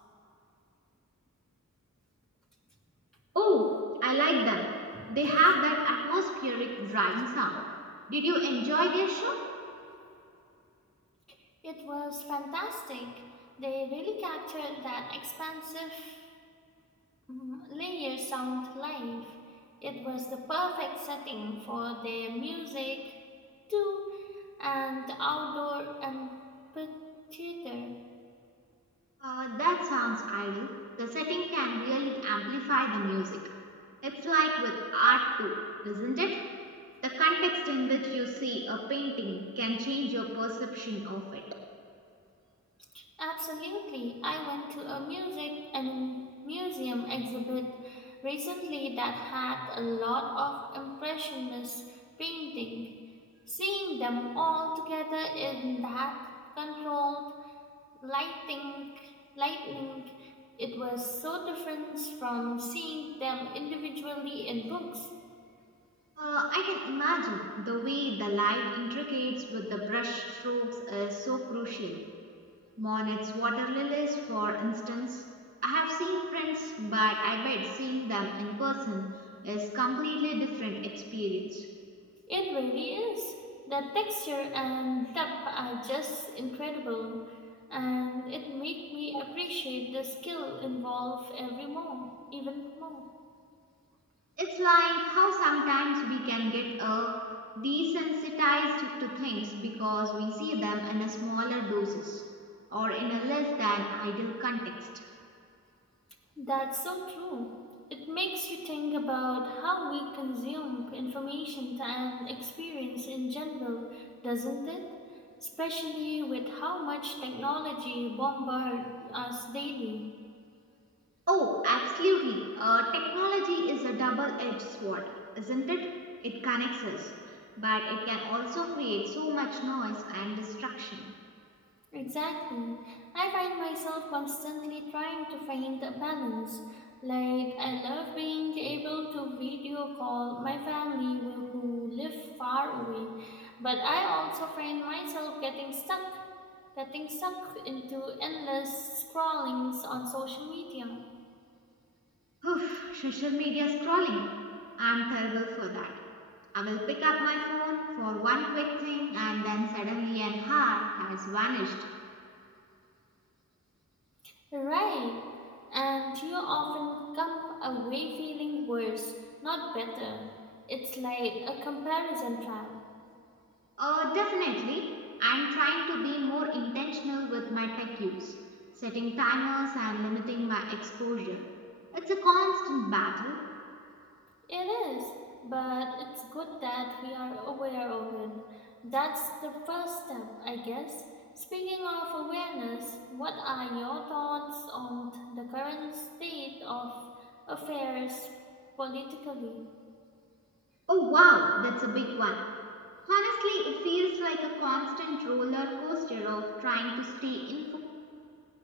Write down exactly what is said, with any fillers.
Oh, I like them. They have that atmospheric drawing sound. Did you enjoy their show? It was fantastic. They really captured that expansive mm, layer sound live. It was the perfect setting for their music too, and the outdoor amphitheater. Uh, that sounds ideal. The setting can really amplify the music. It's like with art too, isn't it? The context in which you see a painting can change your perception of it. Absolutely. I went to a music I mean museum exhibit recently that had a lot of impressionist painting. Seeing them all together in that controlled lighting lightning it was so different from seeing them individually in books. Uh, I can imagine the way the light integrates with the brush strokes is so crucial. Monet's water lilies, for instance. I have seen prints, but I bet seeing them in person is completely different experience. It really is. The texture and depth are just incredible, and it made me appreciate the skill involved every more, even more. It's like how sometimes we can get uh, desensitized to things because we see them in a smaller doses or in a less than ideal context. That's so true. It makes you think about how we consume information and experience in general, doesn't it? Especially with how much technology bombards us daily. Oh, absolutely. Uh, technology is a double edged sword, isn't it? It connects us, but it can also create so much noise and distraction. Exactly. I find myself constantly trying to find a balance. Like, I love being able to video call my family who who live far away, but I also find myself getting stuck, getting stuck into endless scrollings on social media. Whew, social media scrolling. I'm terrible for that. I will pick up my phone for one quick thing and then suddenly an hour has vanished. Right. And you often come away feeling worse, not better. It's like a comparison trap. Uh, definitely. I'm trying to be more intentional with my tech use, setting timers and limiting my exposure. It's a constant battle. It is, but it's good that we are aware of it. That's the first step, I guess. Speaking of awareness, what are your thoughts on the current state of affairs politically? Oh wow, that's a big one. Honestly, it feels like a constant roller coaster of trying to stay informed.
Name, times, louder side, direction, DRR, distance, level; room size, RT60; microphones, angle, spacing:
voice 1, 3.3-3.6 4.0-4.7 5.1-7.5 8.1-9.4 29.2-30.7 31.0-33.4 34.0-35.5 35.8-36.4 37.0-41.4 66.2-72.0 72.8-75.2 75.6-79.0 79.4-80.7 81.1-81.7 94.4-97.1 97.6-102.2 102.7-104.6 104.9-105.1 121.3-125.0 125.4-125.8 126.2-127.1 127.6-131.0 152.4-154.2 154.8-155.9 156.5-161.7 173.8-174.8 175.2-178.3 178.8-181.4 181.9-183.3 200.9-202.3 203.1-207.8, right 1 dB, 40° right, -1 dB, 1.6 m, -30 dB
voice 2, 11.6-13.2 13.6-16.3 17.3-19.3 19.8-23.1 23.7-24.3 24.6-26.4 26.7-27.0 27.3-28.0 42.9-52.9 53.5-56.2 56.6-57.3 58.0-60.3 60.6-65.1 82.3-83.3 83.7-87.4 87.7-93.1 106.4-107.5 107.9-114.9 115.6-120.1 131.9-146.2 146.8-151.0 164.5-165.2 165.7-169.1 169.4-170.3 170.7-172.8 184.5-185.1 185.4-191.0 191.4-197.0 197.5-198.3 198.8-199.7, left 1 dB, ahead, -4 dB, 2.0 m, -35 dB
17.0 x 10.0 x 6.7 m, 2.6 s
head